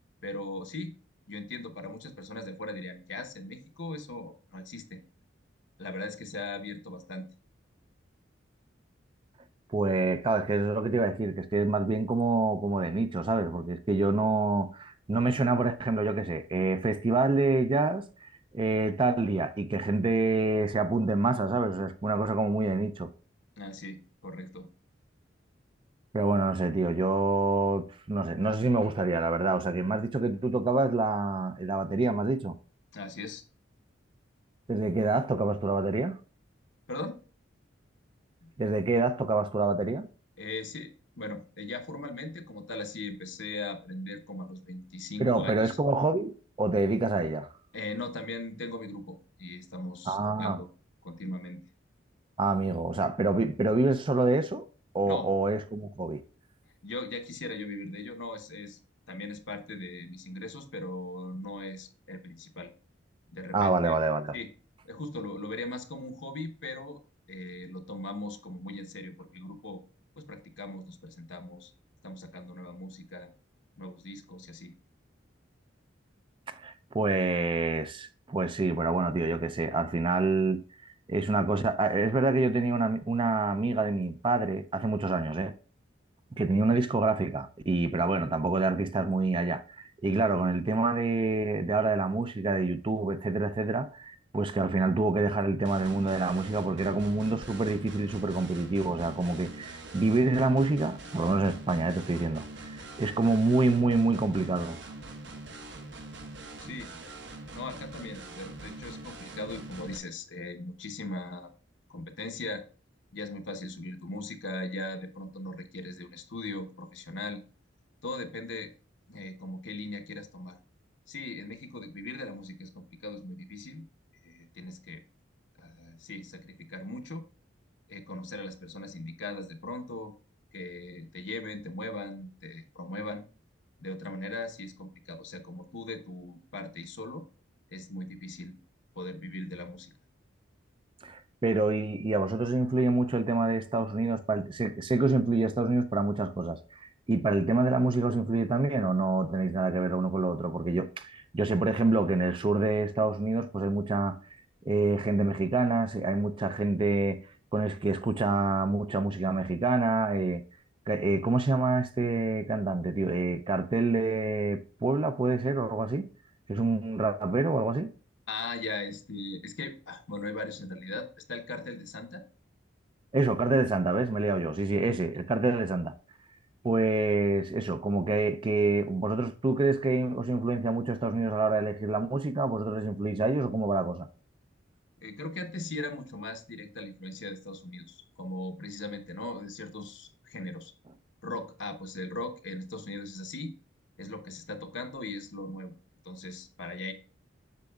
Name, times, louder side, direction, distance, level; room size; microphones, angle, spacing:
voice 1, 0.2-0.9 1.3-5.0 5.8-7.3 23.6-24.7 32.9-33.4 36.9-37.2 38.4-38.5 40.4-45.8 47.7-50.7 51.0-51.6 55.1-55.3 56.8-58.8 59.1-62.7 63.3-63.9 64.3-64.5 64.8-67.0 67.3-69.8 70.2-71.7 72.0-73.3 73.8-74.7 106.6-106.9 107.5-111.5 111.9-112.6 113.1-117.4 118.0-118.7 119.1-120.6 121.1-123.9 124.2-125.0 125.6-127.3 127.9-130.1 130.5-133.3 133.8-137.2 137.7-138.6 139.0-139.9 168.3-172.2 185.0-190.7 191.2-193.5 194.0-195.7 196.0-196.9, left 2 dB, 70° left, 0.9 m, -39 dB
voice 2, 9.7-18.3 18.5-23.1 26.1-32.6 34.7-36.2 38.6-40.1 45.2-47.5 50.1-50.6 52.4-54.6 54.9-56.2 63.5-64.3 76.5-80.6 81.1-85.5 86.3-104.8 141.0-154.2 154.7-157.2 157.5-160.4 160.9-166.1 166.5-167.9 173.1-175.9 176.6-184.1, right 3 dB, 25° right, 0.3 m, -27 dB
sound 1, 95.6-110.0, right 2 dB, 65° right, 1.1 m, -44 dB
8.3 x 6.1 x 2.3 m
head